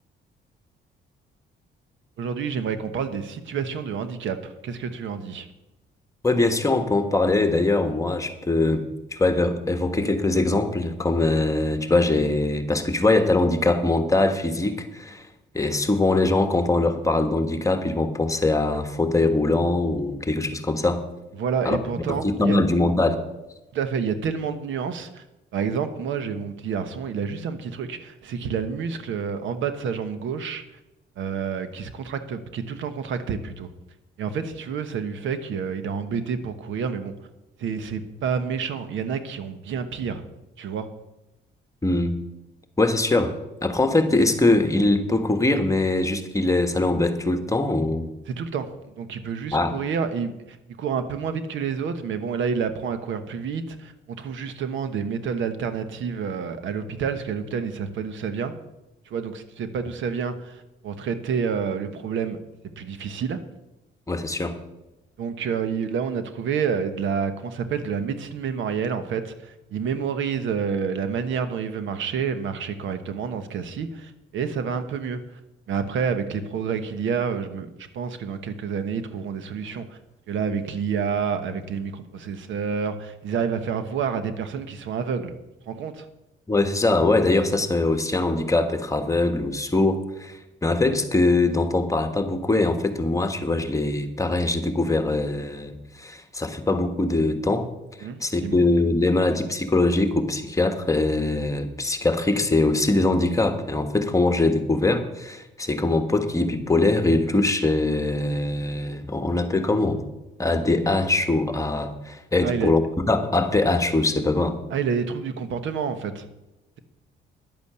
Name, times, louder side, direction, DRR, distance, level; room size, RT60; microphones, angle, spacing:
voice 1, 2.2-5.5 21.4-22.6 23.7-25.2 25.5-30.6 31.2-33.7 34.2-37.1 37.6-40.2 40.6-40.9 48.3-48.7 49.0-58.5 59.1-62.4 62.8-63.4 65.2-75.2 75.7-77.7 77.9-79.8 80.3-85.3 85.7-86.1 98.0-98.6 112.4-112.7 114.7-116.3, right 6 dB, 75° right, 10 dB, 1.2 m, -28 dB
voice 2, 6.2-8.8 9.1-15.3 15.5-21.0 21.6-21.8 22.1-23.2 41.8-42.2 42.8-43.3 43.6-48.1 49.5-49.7 64.1-64.6 86.5-97.7 98.2-110.0 110.4-114.6, left 2 dB, 15° left, 7 dB, 1.5 m, -22 dB
11.0 x 8.5 x 6.8 m, 0.96 s
cardioid pair, 90°, 20 cm